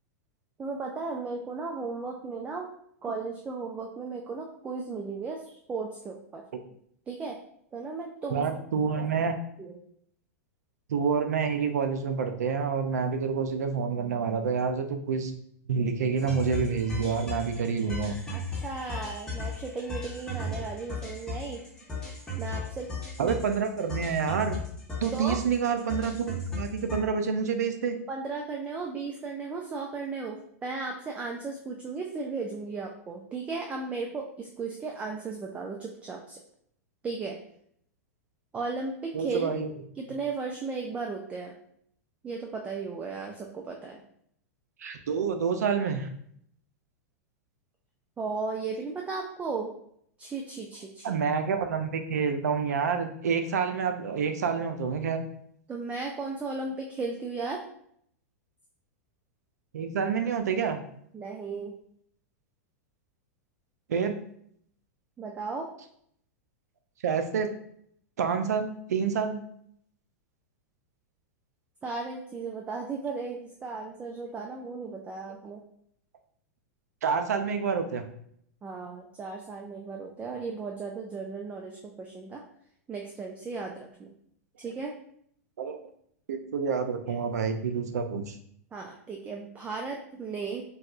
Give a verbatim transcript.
तुम्हें पता है मेरे को ना होमवर्क में ना, कॉलेज के होमवर्क में मेरे को ना क्विज मिली हुई है स्पोर्ट्स के ऊपर। ठीक है, तो ना मैं तुमसे यार तू और मैं पूछती हूँ। तू और मैं एक ही कॉलेज में पढ़ते हैं, और मैं भी तेरे को उसी पे फोन करने वाला था यार। जो तू क्विज लिखेगी ना, मुझे भी भेज दियो यार, मैं भी कर ही लूंगा। अच्छा, मैं चिटिंग मीटिंग नहीं बनाने वाली हूँ, समझ में आई। मैं आपसे अबे पंद्रह करने हैं यार। तू तो तीस निकाल, पंद्रह को बाकी के पंद्रह बचे मुझे भेज दे। पंद्रह करने हो, बीस करने हो, सौ करने हो, मैं आपसे आंसर्स पूछूंगी फिर भेजूंगी आपको। ठीक है, अब मेरे को इस क्विज के आंसर्स बता दो चुपचाप से। ठीक है, ओलंपिक बस खेल भाई। कितने वर्ष में एक बार होते हैं? ये तो पता ही होगा यार, सबको पता है। दो दो साल में। ओ, ये भी नहीं पता आपको? छी छी छी अब छी। मैं क्या ओलंपिक खेलता हूँ यार, एक साल में, अब एक साल में होते होंगे खैर। तो मैं कौन सा ओलंपिक खेलती हूँ यार? एक साल में नहीं होते क्या? नहीं। फिर बताओ। शायद से पाँच साल, तीन साल। सारी चीजें बता दी पर एक इसका आंसर जो था ना वो नहीं बताया आपने। चार साल में एक बार होते हैं। हाँ, चार साल में एक बार होता है, और ये बहुत ज्यादा जनरल नॉलेज का क्वेश्चन था। नेक्स्ट टाइम से याद रखना। ठीक है। अरे, ये तो याद रखूंगा भाई, फिर उसका पूछ। हाँ ठीक है, भारत ने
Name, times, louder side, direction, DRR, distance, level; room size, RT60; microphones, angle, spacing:
voice 1, 0.6-2.7 3.0-6.4 7.1-7.4 7.7-8.5 9.0-9.1 9.6-9.8 18.3-21.6 22.4-22.9 23.2-23.3 25.1-25.4 28.1-36.4 37.0-37.4 38.5-38.9 39.2-39.6 40.0-41.5 42.2-44.0 48.2-49.7 50.2-51.2 55.7-57.6 61.1-61.8 65.2-65.7 71.8-75.6 78.6-82.4 82.9-84.1 84.6-84.9 87.1-87.2 88.7-90.6, right 4 dB, 15° right, 1 dB, 0.3 m, -35 dB
voice 2, 8.3-9.3 10.9-15.3 15.7-18.2 23.2-24.6 25.0-28.0 39.1-39.7 44.8-46.1 51.0-55.2 59.7-60.8 63.9-64.2 67.0-67.5 68.2-69.4 77.0-78.0 85.6-85.8 86.3-88.4, right 6 dB, 90° right, 7 dB, 0.4 m, -28 dB
sound 1, 16.2-27.0, left 2 dB, 5° left, 1.1 m, -36 dB
4.0 x 2.3 x 2.4 m, 0.67 s
hypercardioid pair, 130°, 9 cm